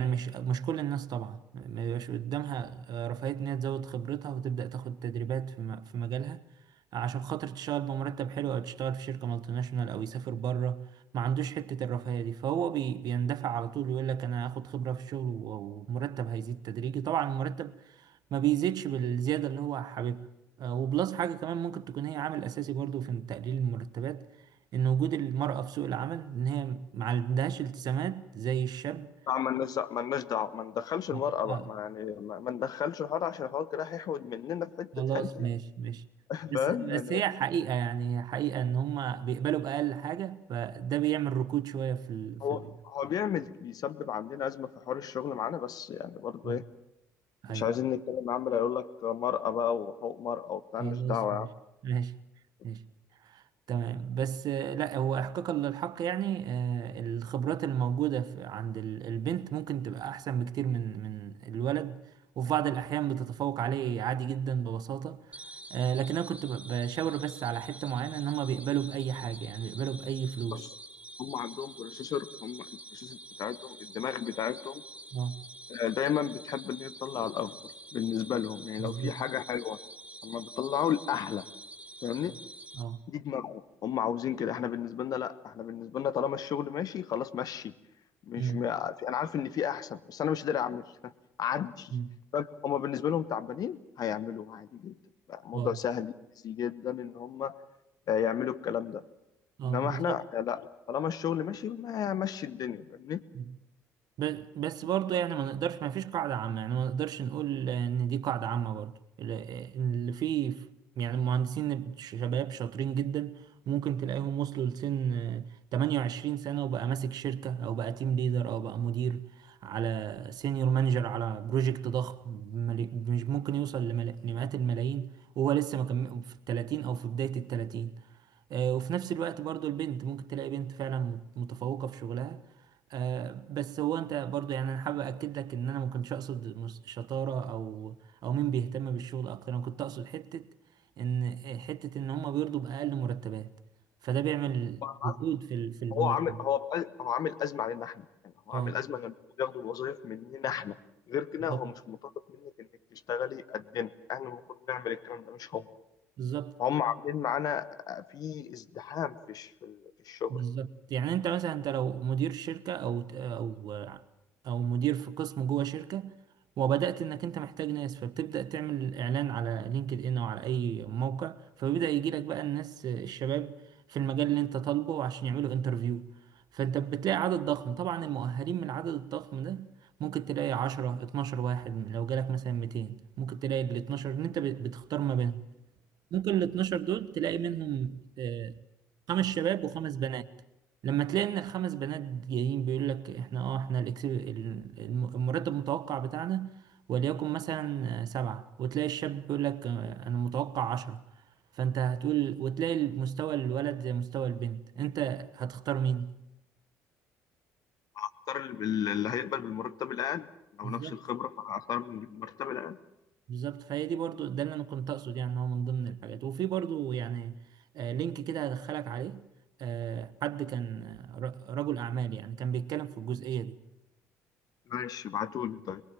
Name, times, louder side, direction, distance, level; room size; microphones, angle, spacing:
voice 1, 0.0-6.4 6.9-10.9 11.1-20.3 20.6-24.3 24.7-29.1 31.1-31.2 31.5-31.6 34.9-36.0 36.5-42.6 46.4-46.6 47.4-47.7 50.8-51.5 51.8-52.2 52.6-52.9 53.2-53.4 53.7-62.0 62.4-70.7 75.1-75.4 78.8-79.1 82.7-83.0 88.4-88.6 91.9-92.1 95.5-95.7 99.6-100.2 103.3-103.5 104.2-110.7 111.0-127.9 128.5-132.4 132.9-140.5 141.0-143.5 144.0-146.4 148.5-148.8 151.5-151.6 156.2-156.5 160.3-164.0 164.4-166.1 166.6-173.6 173.9-176.1 176.5-179.7 180.0-185.4 186.1-188.6 189.1-190.3 190.8-196.6 196.9-201.0 201.5-206.2 210.6-211.0 213.3-217.4 217.7-219.2 219.6-223.6, right 9 dB, 55° right, 1.1 m, -32 dB
voice 2, 29.3-34.9 35.1-35.5 36.3-37.2 42.4-46.6 47.5-51.5 70.5-70.7 71.2-74.8 75.7-77.6 77.9-79.8 80.2-81.5 82.0-82.4 83.1-87.7 88.2-91.1 91.4-91.9 92.3-95.0 95.3-96.1 96.4-97.6 98.1-99.0 99.6-100.6 100.9-103.2 144.8-145.2 145.9-148.0 148.5-150.8 151.1-155.7 156.6-160.4 208.0-210.3 210.6-212.8 224.7-225.8, left 9 dB, 50° left, 1.2 m, -33 dB
sound 1, 65.3-82.8, right 1 dB, 15° right, 2.7 m, -47 dB
22.5 x 22.5 x 7.6 m
figure-of-eight pair, 50°, 8 cm